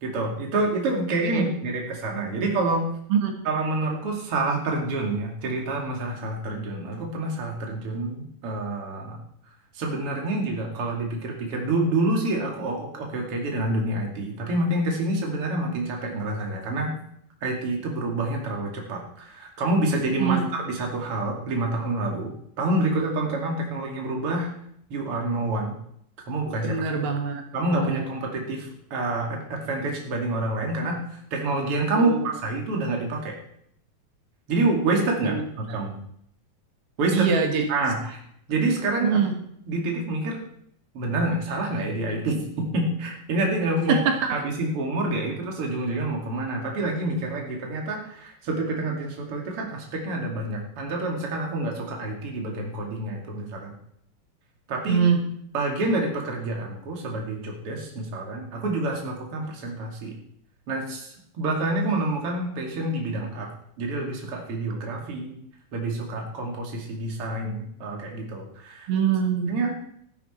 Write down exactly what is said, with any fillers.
Gitu. Itu itu kayaknya mirip ke sana. Jadi kalau Mhm. kalau menurutku salah terjun ya, cerita masalah salah terjun. Aku pernah salah terjun, eee, sebenarnya juga kalau dipikir-pikir du dulu sih aku o oke-oke aja dengan dunia I T, tapi makin ke sini sebenarnya makin capek ngerasanya karena I T itu berubahnya terlalu cepat. Kamu bisa jadi Mhm. master di satu hal lima tahun lalu, tahun berikutnya tahun keenam teknologi berubah, you are no one. Kamu bukan Bener siapa-siapa. banget. Kamu nggak punya competitive, eee, ad advantage dibanding orang lain karena teknologi yang kamu Betul. kuasai itu udah nggak dipakai. Jadi wasted nggak Bener menurut kamu? banget. Wasted. Iya, jadi Nah, jadi sekarang aku mhm. di titik mikir, benar nggak, salah nggak ya di I T? Ini nanti nge nge ngabisin umur ya itu terus ujung-ujungnya mau ke mana? Tapi lagi mikir lagi, ternyata satu kita ngerjain sesuatu itu kan aspeknya ada banyak. Anggaplah misalkan aku nggak suka I T di bagian coding-nya itu misalkan. Tapi Mhm. bagian dari pekerjaanku sebagai job desk misalkan, aku juga harus melakukan presentasi. Nah, s belakangan ini aku menemukan passion di bidang art. Jadi lebih suka videografi, lebih suka komposisi desain, eee, kayak gitu. Mmm. Sebenarnya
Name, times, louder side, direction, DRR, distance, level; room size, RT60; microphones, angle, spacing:
voice 1, 0.0-2.9 3.4-9.2 9.7-16.9 17.4-22.3 22.6-24.5 24.9-25.8 26.3-26.8 27.5-33.4 34.5-36.0 37.0-37.3 37.7-38.2 38.5-39.2 39.7-40.4 40.9-44.0 44.3-53.7 54.7-55.0 55.5-60.1 60.7-63.5 63.8-65.3 65.7-68.9 69.5-69.7, right 2 dB, 40° right, 0 dB, 3.1 m, -27 dB
voice 2, 26.6-27.4 27.7-28.0 32.0-32.3 35.2-35.4 37.1-37.7 39.0-39.3 43.9-44.4 54.9-55.2 68.9-69.5, right 6 dB, 85° right, 3 dB, 3.4 m, -23 dB
14.5 x 11.0 x 4.4 m, 0.70 s
omnidirectional pair, 4.2 m